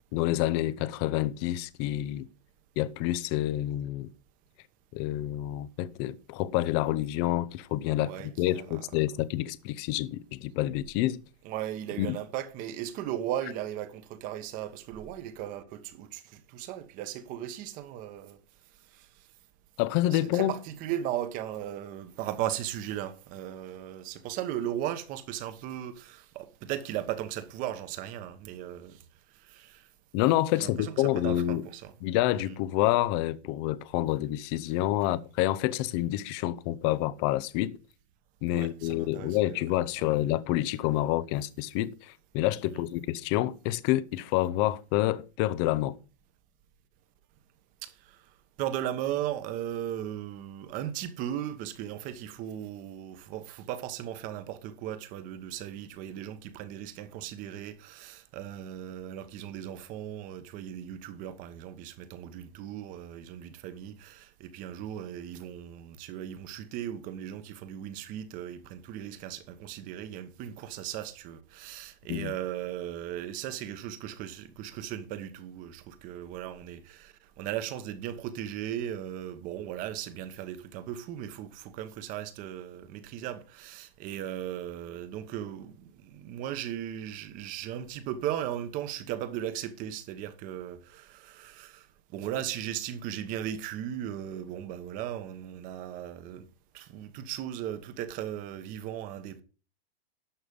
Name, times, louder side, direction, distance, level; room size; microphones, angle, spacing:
voice 1, 0.1-2.3 2.8-4.1 4.9-11.2 12.0-12.2 19.8-20.5 30.1-31.6 32.0-37.8 38.4-46.0 72.1-72.3, left 15 dB, 25° left, 0.6 m, -28 dB
voice 2, 8.0-8.8 11.4-18.4 18.9-19.1 20.1-29.0 29.3-29.9 30.6-31.9 32.3-32.5 38.5-39.7 40.0-40.1 47.8-48.2 48.6-91.9 92.1-96.5 96.7-99.4, right 11 dB, 25° right, 1.1 m, -37 dB
11.5 x 6.4 x 5.3 m
hypercardioid pair, 145°, 31 cm